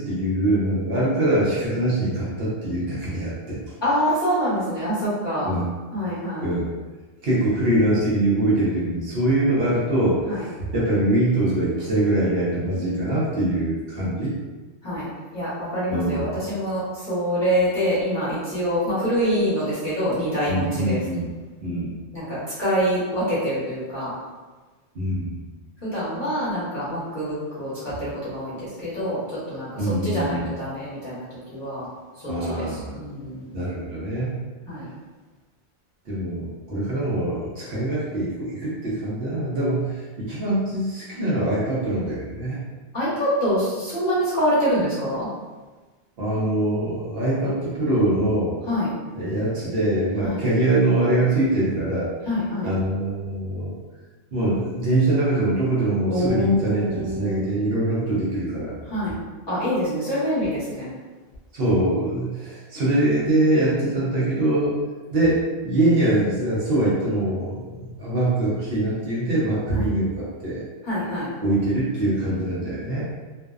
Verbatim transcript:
ていうのがあるから仕方なしに買ったっていうだけであって、ああ、そうなんですね。あ、そっか。うん、はいはい。うん。結構フリーランス的に動いてる時にそういうのがあると、はい。やっぱりウィンとそれいちだいぐらいいないとまずいかなっていう感じ。はい。いや、わかりますよ。うん。私もそれで今一応、まあ古いのですけど、にだい持うん、うん、ちです。うん。うん。なんか使い分けてるというか、うん。普段はなんか MacBook を使ってることが多いんですけど、ちょっとなんかうん。そっちじゃないとダメみたいな時は、そっちです。ああ、うん。なるほどね。はい。でも、これからも使い分けていく、いくって感じだな。でも、一番好きなのは iPad なんだけどね。iPad そんなに使われてるんですか？あの、iPad Pro のはい。やつで、まあ、はい。キャリアのあれがついてるから、はいはい。あの、もう電車の中でもどこでももうすぐにインターネットにつなげておー。いろんなことできるから、はい。あ、いいですね。それ便利ですね。そう、それでやってたんだけど、で、家にあるんですが、そうは言っても、あ Mac が欲しいなって言って、Mac はい。mini を買ってはいはい。置いてるっていう感じなんだよね。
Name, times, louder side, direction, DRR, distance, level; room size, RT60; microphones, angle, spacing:
voice 1, 0.0-3.6 5.4-5.6 6.4-6.7 7.2-14.4 15.9-16.3 20.5-21.3 21.6-21.9 24.9-25.4 29.8-30.5 32.3-33.0 33.5-34.4 36.1-42.6 46.2-48.6 49.1-52.1 52.6-53.7 54.3-58.7 61.5-64.7 65.1-70.6 71.4-73.0, right 1 dB, 60° right, -8 dB, 0.9 m, -23 dB
voice 2, 3.8-5.5 5.9-6.5 10.3-10.4 12.8-13.1 14.8-21.0 22.1-24.1 25.8-29.2 29.5-31.2 31.5-31.9 32.4-32.7 33.0-33.5 34.7-34.9 42.9-45.3 48.7-48.9 50.2-50.4 52.3-52.7 56.1-57.5 58.9-59.1 59.5-60.9 69.7-69.8 70.8-71.3, equal, 25° left, -13 dB, 0.9 m, -25 dB
2.5 x 2.1 x 2.3 m, 1.3 s
omnidirectional pair, 1.2 m